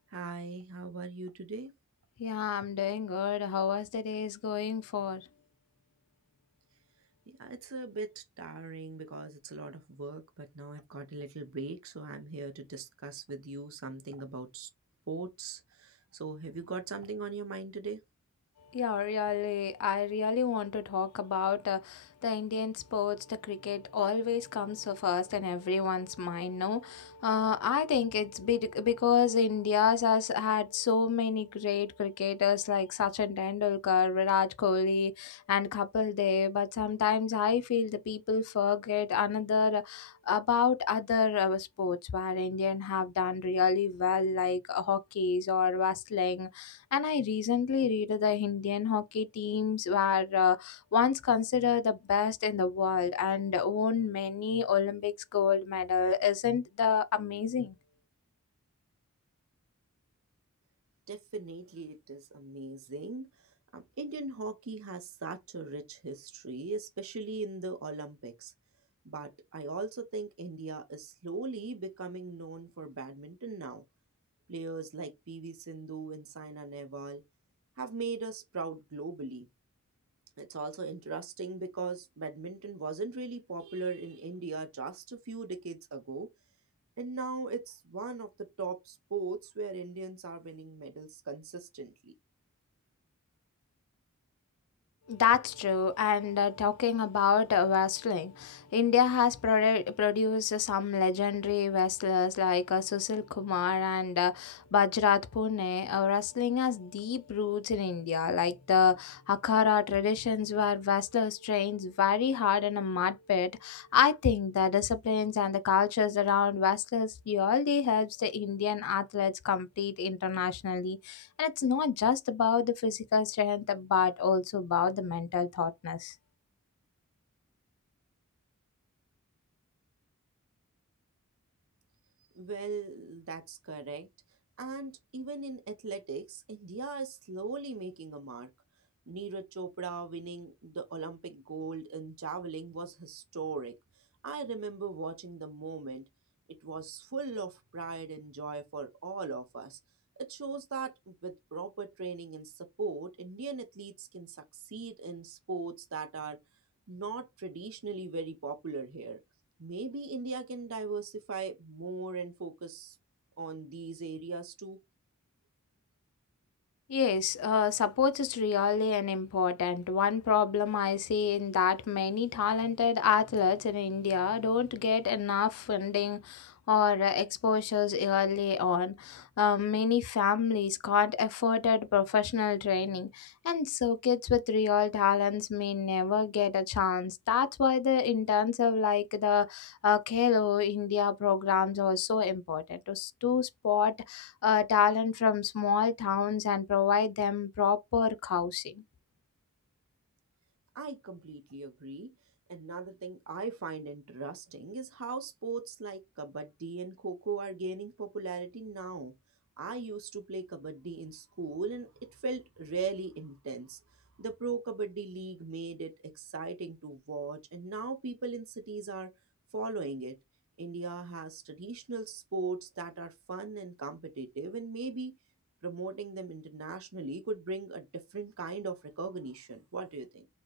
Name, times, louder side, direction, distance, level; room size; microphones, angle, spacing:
voice 1, 0.1-1.7 7.3-8.1 8.4-14.7 15.1-18.0 61.1-63.3 63.7-68.5 69.0-73.8 74.5-77.2 77.8-79.5 80.4-86.3 87.0-92.1 132.3-134.1 134.6-138.5 139.1-143.7 144.2-146.0 146.6-149.8 150.2-154.4 154.7-156.4 156.9-159.2 159.6-162.9 163.4-164.8 200.7-202.2 202.5-209.1 209.6-211.9 212.2-213.8 214.2-219.1 219.5-220.2 220.6-225.1 225.6-230.3, right 4 dB, 65° right, 0.8 m, -39 dB
voice 2, 2.2-5.2 18.7-57.7 95.1-126.1 166.9-198.8, left 7 dB, 85° left, 0.4 m, -28 dB
4.2 x 3.0 x 3.1 m
head